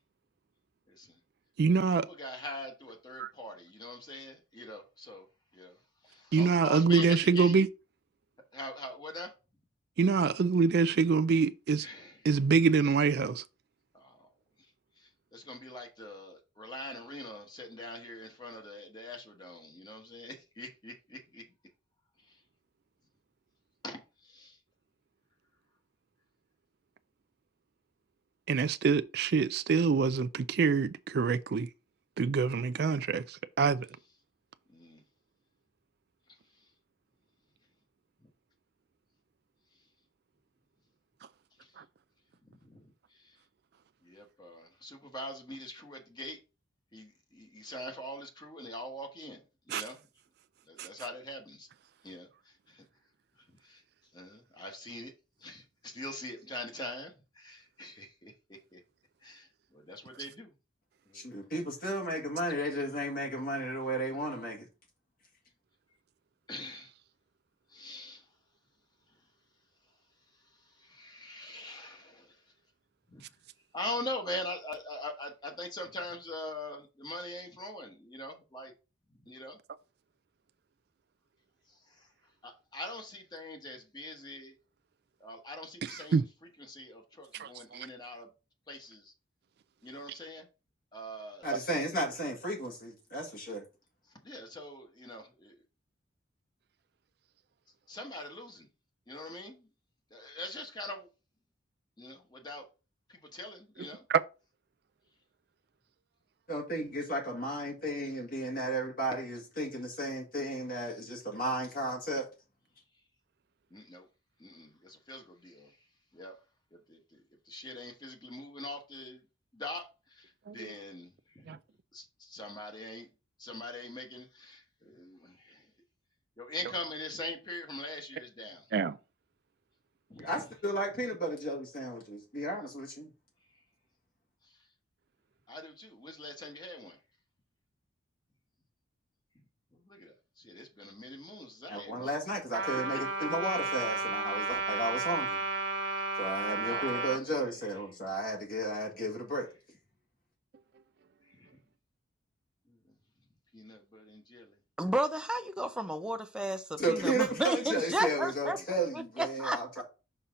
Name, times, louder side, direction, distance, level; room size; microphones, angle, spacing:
voice 1, 0.9-1.2 1.9-5.3 5.5-7.5 8.5-9.3 11.8-12.2 13.9-14.3 14.6-14.7 15.0-21.4 22.2-22.4 23.8-24.6 34.7-35.0 36.3-36.7 38.2-38.3 41.6-41.8 42.5-43.4 44.0-46.4 46.9-49.4 49.7-50.0 50.7-51.7 52.0-52.9 53.4-53.8 54.1-55.1 55.4-58.8 59.2-60.5 61.1-61.4 66.5-66.9 67.7-68.3 70.4-72.4 73.1-73.3 73.7-78.7 79.2-79.6 81.7-82.1 82.4-84.6 85.2-86.2 86.7-88.3 88.7-89.1 89.8-90.5 90.9-91.5 94.2-95.6 97.9-98.7 99.1-99.7 100.1-101.1 102.0-102.6 103.1-104.0 113.7-114.1 114.4-115.8 116.1-116.4 116.7-119.2 119.5-121.6 121.9-123.1 123.4-125.7 126.4-128.7 130.1-130.4 130.9-131.0 134.4-134.7 135.5-137.0 139.7-142.1 145.9-146.1 146.6-147.6 151.2-151.6 152.7-152.8 153.5-154.6, left 1 dB, 20° left, 1.3 m, -43 dB
voice 2, 1.6-2.1 3.2-3.3 6.3-7.7 10.0-11.9 12.2-13.4 28.5-31.7 32.2-33.9 41.8-41.9 49.7-49.8 50.8-50.9 85.8-86.3 87.3-87.9 91.5-91.6 104.1-104.2 120.5-120.7 121.5-121.6 128.7-129.0, right 5 dB, 55° right, 0.3 m, -26 dB
voice 3, 61.1-64.7 91.4-93.6 106.5-112.2 130.2-133.1 141.7-145.4 146.2-149.5 156.8-159.8, right 1 dB, 50° left, 1.8 m, -34 dB
Trumpet, 142.5-147.2, right 2 dB, 75° right, 1.2 m, -33 dB
voice 4, 154.8-158.6 158.9-159.8, right 1 dB, 5° right, 0.5 m, -32 dB
5.6 x 5.6 x 3.7 m
head